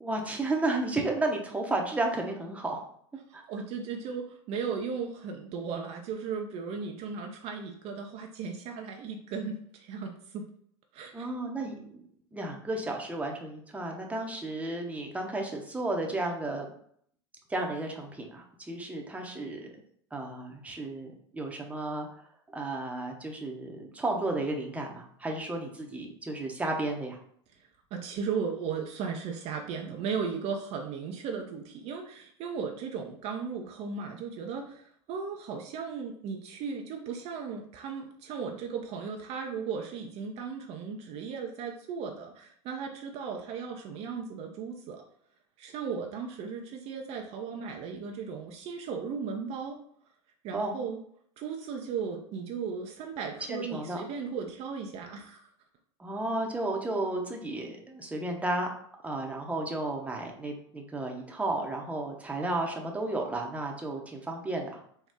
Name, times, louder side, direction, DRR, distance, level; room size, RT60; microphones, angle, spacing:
voice 1, 0.0-2.8 3.3-3.4 11.1-12.0 12.3-16.7 17.5-19.7 20.1-22.1 22.5-27.2 50.5-50.7 53.5-54.0 56.0-58.7 59.0-64.8, right 2 dB, 10° right, 1 dB, 0.9 m, -33 dB
voice 2, 3.5-10.4 10.9-11.3 27.9-45.0 45.6-49.8 50.4-51.0 51.4-55.4, right 6 dB, 50° right, 2 dB, 0.6 m, -36 dB
4.1 x 2.3 x 3.6 m, 0.64 s
hypercardioid pair, 85°, 14 cm